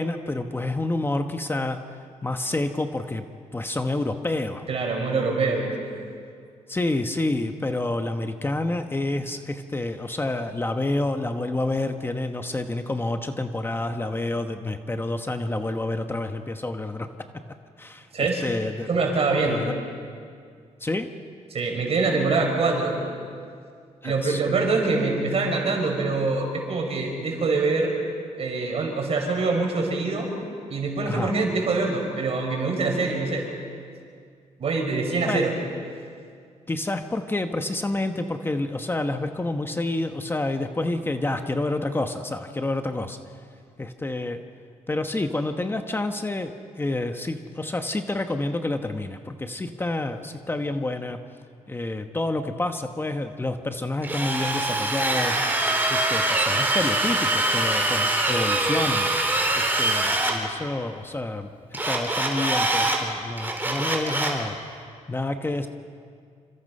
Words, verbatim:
pero pues es un humor quizá más seco porque pues son europeos. Claro, humor europeo. Sí, sí, pero la americana es, este, o sea, la veo, la vuelvo a ver, tiene, no sé, tiene como ocho temporadas, la veo, de- me espero dos años, la vuelvo a ver otra vez, la empiezo a volver a ver. ¿Sí? Este, Yo de- me la estaba de viendo. verdad. ¿Sí? Sí, me quedé en la temporada cuatro. Y lo, pe- lo peor de todo es que me, me estaba encantando, pero es como que dejo de ver. Eh, o, o sea, yo veo mucho seguido y después no sé por qué Ajá. dejo de verlo. Pero aunque me guste la serie, no sé. Voy de cien a cero. Bueno, quizás porque, precisamente porque, o sea, las ves como muy seguido, o sea, y después dije, ya, quiero ver otra cosa, ¿sabes? Quiero ver otra cosa. Este, pero sí, cuando tengas chance, eh, sí, o sea, sí te recomiendo que la termines, porque sí está, sí está bien buena. Eh, todo lo que pasa, pues, los personajes están muy bien desarrollados, este, son estereotípicos, pero pues, evolucionan. Este, y eso, o sea, está, está muy bien, pues, no, no me deja nada que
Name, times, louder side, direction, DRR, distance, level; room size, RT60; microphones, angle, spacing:
voice 1, 0.0-1.8 2.2-3.2 3.5-4.7 6.7-17.1 17.8-18.9 19.4-19.7 20.8-21.1 24.0-24.4 31.1-31.3 35.3-35.4 36.7-43.2 43.8-44.4 44.9-51.2 51.7-55.4 55.9-59.1 59.6-61.5 61.8-64.6 65.1-65.7, left 2 dB, 20° left, 6 dB, 1.1 m, -28 dB
voice 2, 4.7-5.8 18.1-18.5 18.9-19.7 21.5-23.0 24.0-27.9 28.4-30.3 30.7-33.5 34.6-35.6, right 3 dB, 55° right, 2 dB, 5.8 m, -24 dB
Drill, 54.0-60.3 61.7-63.0 63.4-64.4, right 2 dB, 15° right, 4.0 m, -24 dB
27.5 x 26.5 x 5.5 m, 2.2 s
cardioid pair, 110°, 13 cm